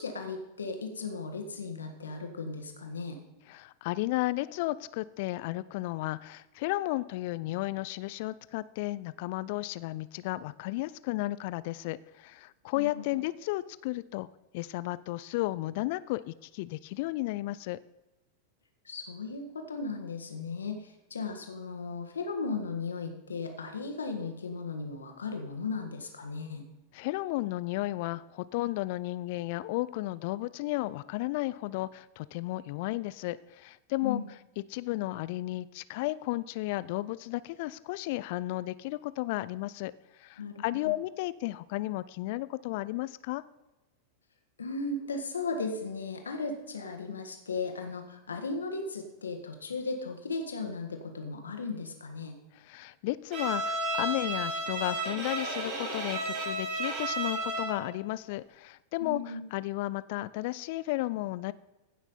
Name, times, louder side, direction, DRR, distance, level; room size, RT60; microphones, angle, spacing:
voice 1, 0.0-3.2 12.7-13.0 18.8-26.6 34.0-34.3 40.4-41.0 44.6-52.3 59.0-59.5, left 4 dB, 70° left, 4 dB, 1.5 m, -36 dB
voice 2, 3.5-14.3 14.5-17.8 26.9-34.2 34.6-39.9 40.2-43.4 52.6-61.5, left 18 dB, 50° left, 18 dB, 0.4 m, -33 dB
Bowed string instrument, 53.3-57.9, right 2 dB, 40° right, 3.1 m, -33 dB
15.5 x 6.1 x 4.2 m, 1.1 s
figure-of-eight pair, 90°, 0 cm